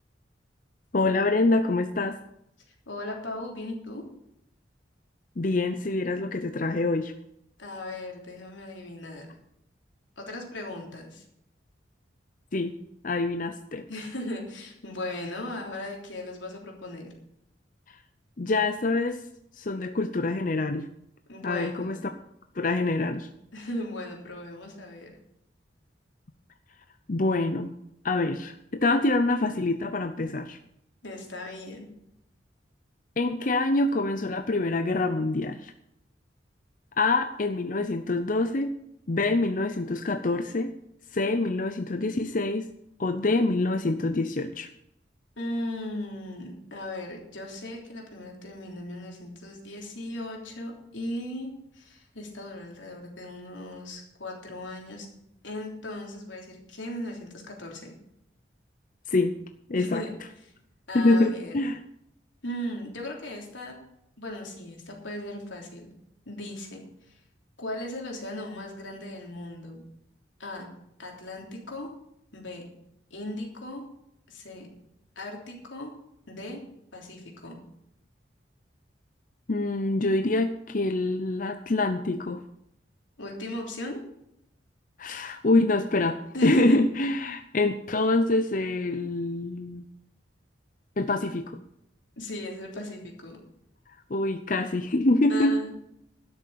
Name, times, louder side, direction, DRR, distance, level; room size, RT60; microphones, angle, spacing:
voice 1, 0.9-2.2 5.4-7.1 12.5-12.7 13.0-13.8 17.9-18.0 18.4-19.2 19.6-20.9 21.4-22.0 22.5-23.3 27.1-27.7 28.0-30.6 33.2-35.7 37.0-38.7 39.1-40.7 41.1-42.7 43.0-44.7 59.1-59.4 59.7-60.0 60.9-61.8 79.5-82.4 85.0-89.8 91.0-91.6 94.1-95.6, left 2 dB, 45° left, 8 dB, 0.6 m, -25 dB
voice 2, 2.9-4.0 7.6-9.3 10.2-11.2 13.9-17.1 21.3-21.9 23.5-25.1 31.0-31.9 45.4-55.1 55.4-57.9 59.8-60.1 60.9-61.6 62.4-63.8 64.2-65.9 66.2-66.8 67.1-67.2 67.6-69.8 70.4-70.7 71.0-71.9 72.3-72.6 73.1-73.8 74.3-74.7 75.1-75.9 76.3-76.6 76.9-77.6 83.2-84.0 86.3-86.8 92.2-93.4 95.3-95.7, left 1 dB, 85° left, 0 dB, 3.3 m, -37 dB
12.5 x 6.9 x 8.5 m, 0.77 s
head